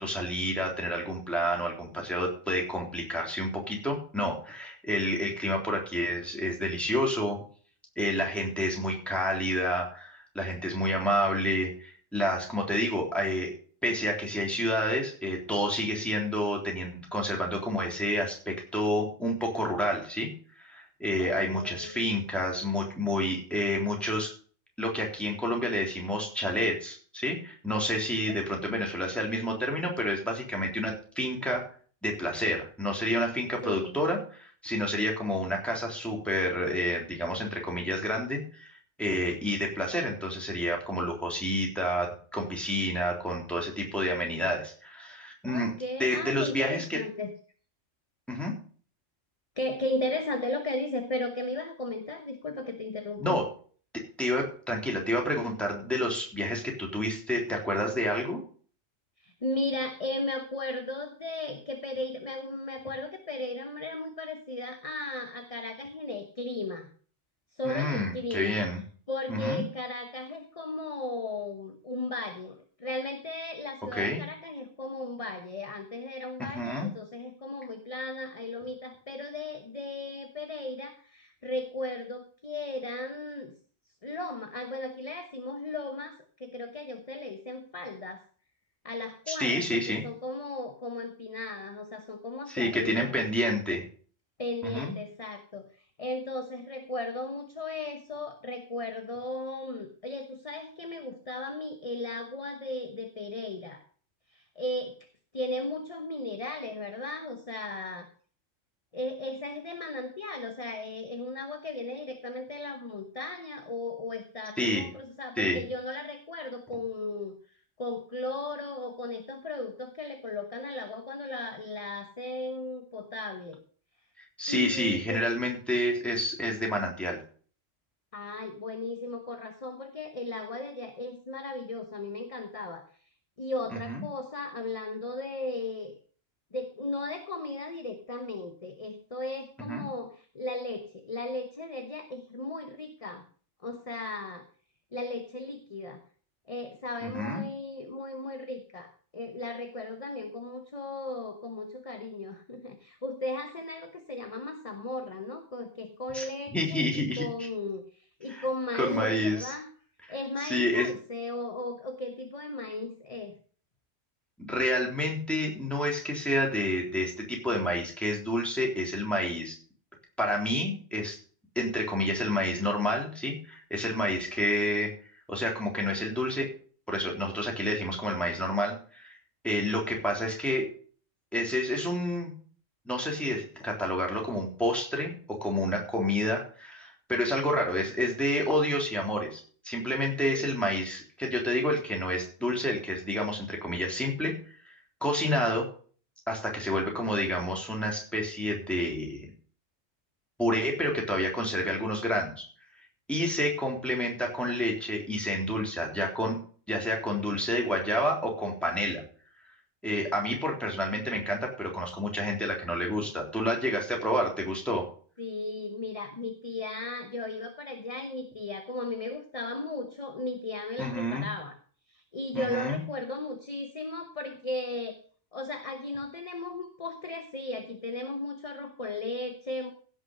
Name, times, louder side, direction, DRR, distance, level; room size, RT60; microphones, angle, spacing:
voice 1, 0.0-7.4 8.0-13.5 13.8-20.3 20.6-24.3 24.8-31.6 32.0-38.7 39.0-45.7 46.0-47.0 48.3-48.5 53.2-53.5 54.2-58.4 67.6-68.8 69.3-69.6 73.9-74.2 76.4-76.9 89.3-90.0 92.5-93.8 94.6-95.0 114.6-114.9 115.4-115.6 124.4-127.2 133.7-134.0 139.7-139.9 147.0-147.4 156.1-156.3 156.5-157.5 158.3-158.5 158.7-159.5 160.1-160.9 164.4-169.6 170.2-171.2 171.6-174.9 175.3-176.5 176.9-179.2 179.4-180.7 181.3-182.3 182.9-194.3 195.0-195.7 196.3-199.3 200.4-202.5 203.1-206.4 206.7-209.0 209.8-214.8 220.8-221.3 222.3-222.8, left 1 dB, ahead, -1 dB, 3.7 m, -29 dB
voice 2, 21.2-22.0 28.3-28.7 33.6-34.0 45.5-47.3 49.6-53.4 59.2-66.9 67.5-68.6 69.1-83.5 84.0-88.2 88.8-93.1 94.4-95.7 96.0-103.8 104.3-104.9 105.3-108.1 108.9-117.4 117.8-123.6 124.5-125.2 128.1-132.9 133.4-136.0 136.5-143.2 143.6-144.4 144.9-146.0 146.5-159.7 160.1-163.3 190.3-190.4 215.2-221.6 221.9-225.0 225.3-229.7, left 2 dB, 30° left, 7 dB, 1.0 m, -36 dB
16.0 x 6.5 x 5.5 m, 0.43 s
omnidirectional pair, 1.3 m